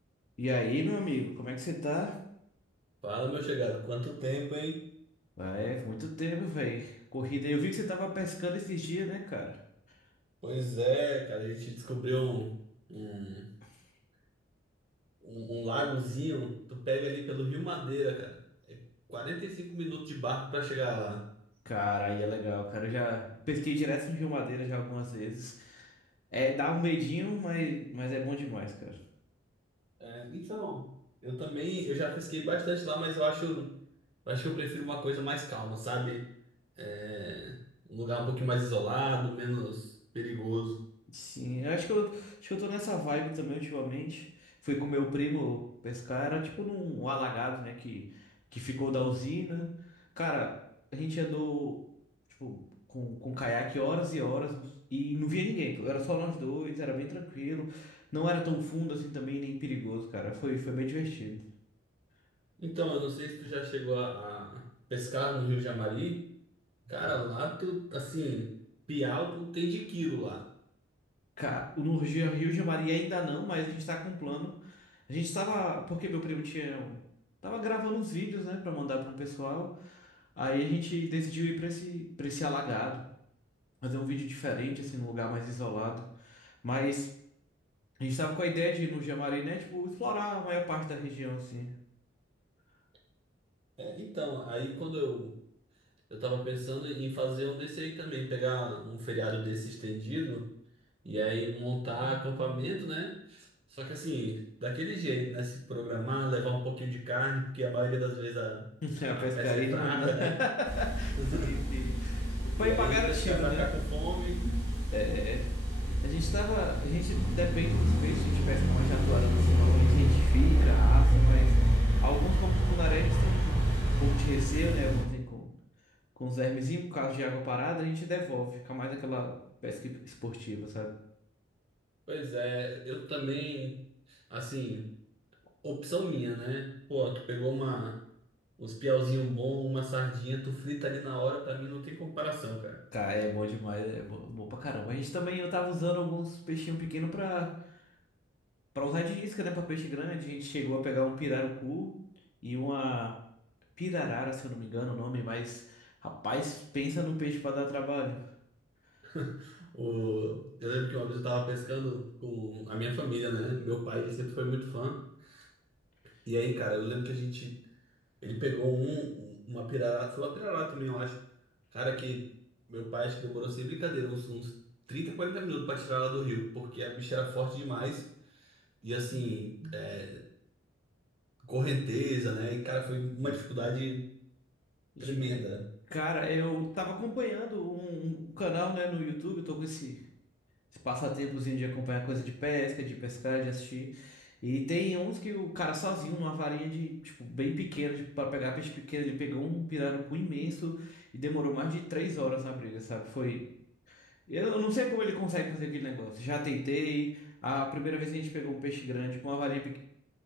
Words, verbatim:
E aí, meu amigo, como é que você tá? Fala, meu chegado, quanto tempo, hein? Ah, é, muito tempo, velho. Corrida. Eu vi que você tava pescando esses dias, né, cara? Pois é, cara, a gente descobriu um, um, um, um lagozinho, tu pega ali pelo Rio Madeira, cara. É quarenta e cinco minutos de barco pra chegar lá. Cara, aí é legal, cara. Eu já pesquei direto no Rio Madeira já algumas vezes. É, dá um medinho, mas, mas é bom demais, cara. É, então, eu também, eu já pesquei bastante lá, mas eu acho, eu acho que eu prefiro uma coisa mais calma, sabe? É, um lugar um pouquinho mais isolado, menos perigoso. Sim, eu acho que eu, acho que eu tô nessa vibe também ultimamente. Fui com meu primo pescar, era tipo num alagado, né, que, que ficou da usina. Cara, a gente andou, tipo, com, com caiaque horas e horas e não via ninguém, pô. Era só nós dois, era bem tranquilo. Não era tão fundo assim também, nem perigoso, cara. Foi, foi bem divertido. Então, eu não sei se tu já chegou a, a pescar no Rio Jamari. Cara, lá tu, assim, piau tu tem de quilo lá. Cara, no Rio Rio de Maria ainda não, mas a gente tá com um plano. A gente tava, porque meu primo tinha, tava gravando uns vídeos, né, pra mandar pro pessoal. Aí a gente decidiu ir pra esse, pra esse alagado, fazer um vídeo diferente, assim, num lugar mais isolado. Mas a gente tava com a ideia de ir no Jamari, né, tipo, explorar a maior parte da região, assim. É, então, aí quando eu, eu tava pensando em fazer um desse aí também, pegar um feriado desse estendido e aí montar acampamento, né? Só que assim, daquele jeito, né? Se programar, levar um pouquinho de carne, porque a maioria das vezes a, A a pesca é pescaria não fraca, né? dá. Sim, sim. E Foi pra aí a gente garantido, vai ficar com né? fome. É, a gente tava. A gente depende dos peixes, a gente pesca uma jatuara no final, a gente identifica, assa, mas alguns como tucunaré eles têm um pouco de receio, né? Vamos dizer, com, com os vermezinhos, por causa de água parada, a gente devolve, fica mais aquela pesca esportiva, sabe? Pois é, eu também, assim, opção minha, né? Pô, tu pegou uma, uns piauzinho bom, uma sardinha, tu frita ali na hora, pra mim não tem comparação, cara. Cara, é bom demais, é bom, bom pra caramba. A gente também, eu tava usando alguns peixinhos pequenos pra, pra usar de isca, né? Pra peixe grande. A gente chegou a pegar um pirarucu e uma pirarara, se eu não me engano o nome, mas rapaz, pensa no peixe pra dar trabalho. O, eu lembro que uma vez eu tava pescando com a minha família, né? Meu pai ele sempre foi muito fã. E aí, cara, eu lembro que a gente. Ele pegou um, uma pirarara, foi uma pirarara também, eu acho. Cara, que meu pai acho que demorou sem brincadeira, uns, uns trinta, quarenta minutos pra tirar ela do rio, porque a bicha era forte demais. E assim, é, correnteza, né? E cara, foi uma dificuldade tremenda. Cara, eu tava acompanhando um, um canal, né, no YouTube, eu tô com esse, esse passatempozinho de acompanhar coisa de pesca, de pescar, de assistir. E tem uns que o cara sozinho, numa varinha de, tipo, bem pequena, tipo, pra pegar peixe pequeno, ele pegou um pirarucu imenso e demorou mais de três horas na briga, sabe? Foi. Eu não sei como ele consegue fazer aquele negócio. Já tentei. A primeira vez que a gente pegou um peixe grande com uma varinha pequena.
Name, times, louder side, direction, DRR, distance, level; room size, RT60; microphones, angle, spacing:
voice 1, 0.4-2.1 5.4-9.6 21.7-25.9 26.3-29.0 41.1-48.0 48.5-49.7 50.2-50.5 50.9-51.8 52.4-52.6 52.9-61.4 71.4-77.0 77.4-80.1 80.4-83.0 83.8-87.1 88.0-91.7 108.8-113.7 114.9-115.5 116.0-125.4 126.2-129.3 129.6-130.9 142.9-147.5 148.8-151.9 152.4-153.1 153.8-158.2 183.2-183.3 185.0-185.4 185.9-190.0 190.8-203.4 203.9-209.8, left 1 dB, 40° left, 2 dB, 0.5 m, -34 dB
voice 2, 3.0-4.8 10.4-12.5 12.9-13.5 15.2-18.4 18.7-18.8 19.1-21.2 30.0-30.9 31.2-33.7 34.3-36.2 36.8-37.6 37.9-40.8 62.6-64.6 64.9-66.2 66.9-68.5 68.9-70.4 93.8-95.3 96.1-100.5 101.0-108.7 109.2-110.3 111.2-111.8 112.5-114.4 132.1-133.8 134.1-134.8 135.6-138.0 138.6-142.8 159.0-165.5 166.3-167.5 168.2-171.1 171.7-172.2 172.7-174.5 174.9-178.0 178.8-180.2 181.5-184.0 185.0-185.6, right 1 dB, 30° right, 1 dB, 0.6 m, -34 dB
sound 1, 110.7-125.0, equal, 10° left, 1.0 m, -27 dB
3.4 x 3.1 x 2.8 m, 0.69 s
head